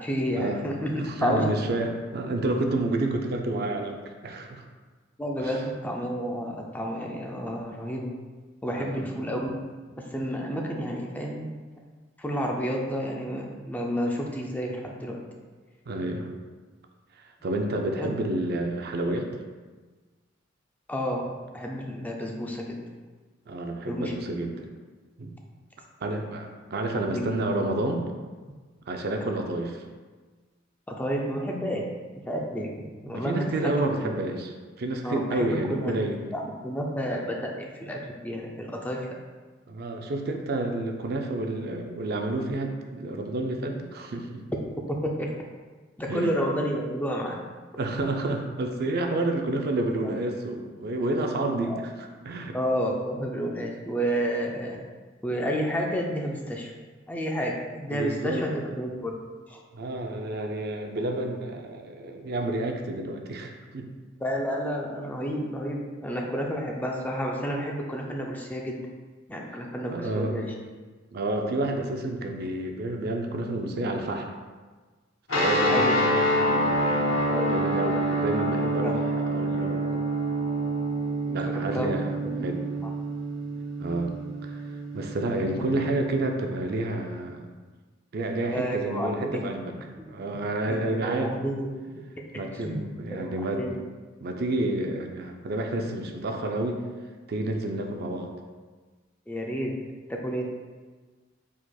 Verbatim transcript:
iya tahu Nah, sih. sesuai entar ketemu gitu ikut ketuaك. لأ بجد طعمه طعمه رهيب، وباحب الفول أوي، بس الأماكن يعني فاهم، فول العربيات ده يعني ما ما شُفتش زيه لحد دلوقتي. أيوه. طب أنت بس بتحب الحلويات؟ آه، باحب البسبوسة جدًا آه، أنا باحب والمشمش البسبوسة جدًا. عارف عارف أنا باستنى رمضان عشان آكل قطايف. قطايف ما باحبهاش، مش عارف ليه كده، في والله ناس كتير باحسها أوي ما كده. بتحبهاش، في ناس آه، كتير باحب أوي يعني الكنافة قليل. باحب الكنافة باتقِّل في الأكل فيها، لكن القطايف لأ. آه، شُفت أنت الكنافة وال واللي عملوه فيها د رمضان اللي فات؟ ده كل رمضان يعملوها معانا. بس إيه حوار الكنافة اللي بالقلقاس و وإيه وإيه الأسعار دي؟ آه، كنافة بالقلاش و وأي حاجة ادّيها بيستاشيو، أي حاجة ادّيها بيستاشيو بالضبط. هتبقى زي الفل. آه، أنا يعني بلبن بيعمل react دلوقتي. لا، لا، لا، لأ، رهيب، رهيب. أنا الكنافة باحبها الصراحة، بس أنا باحب الكنافة النابلسية جدًا، يعني الكنافة النابلسية دي آه. عيش. آه، في واحد أساسًا كان بي بي بيعمل كنافة نابلسية على الفحم، فهو جامد أيوه، أوي، آه، جامد أوي. دايمًا باحب أروح جربتها أقول له لأ هات جربتها لي مرة هات جميلة الصراحة. آه، بس لأ يعني كل حاجة كده بتبقى ليها ليها ليها آآ حتة كده معينة حتة في جوعتني، قلبك. آه، أنت أنا أنا عارف. جوعتني. ما ت أنت يعني ما جوعتني. ما تيجي يعني ما دام إحنا لسه مش متأخر أوي، تيجي ننزل ناكل مع بعض. يا ريت. تاكل إيه؟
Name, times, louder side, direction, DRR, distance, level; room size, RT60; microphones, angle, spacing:
voice 1, 0.0-1.4 5.2-8.1 8.6-9.5 10.1-11.5 11.7-11.8 12.2-15.2 18.0-18.1 20.9-21.2 21.5-22.7 23.9-24.2 26.9-27.3 30.9-31.8 32.3-34.2 35.0-35.9 36.3-39.1 45.0-45.3 46.0-47.4 51.6-51.8 52.5-54.8 55.2-56.7 57.1-59.1 59.5-59.6 64.2-68.8 69.3-70.5 75.7-76.0 77.3-77.5 78.7-79.0 81.3-81.9 82.2-82.5 85.7-85.9 88.5-89.4 90.7-91.7 92.6-92.8 93.1-93.3 93.6-93.8 99.3-99.7 100.1-100.5, equal, 10° left, -1 dB, 0.4 m, -30 dB
voice 2, 1.0-4.0 4.2-4.6 5.4-5.6 8.7-9.0 15.9-16.3 17.4-19.3 23.5-24.7 25.2-25.3 26.0-28.0 28.9-29.8 33.1-34.5 34.8-36.1 39.7-44.4 46.1-46.3 47.8-51.9 52.2-52.6 57.9-58.5 59.7-63.9 69.9-70.4 71.1-74.3 75.3-77.2 77.5-79.0 79.2-80.0 81.3-82.6 83.8-84.6 84.9-87.5 88.1-89.7 90.1-91.4 92.3-93.6 94.2-96.8 97.3-98.3, right 2 dB, 55° right, 3 dB, 0.4 m, -29 dB
sound 1, 75.3-85.6, right 1 dB, 85° left, 0.8 m, -27 dB
4.8 x 4.1 x 2.3 m, 1.4 s
head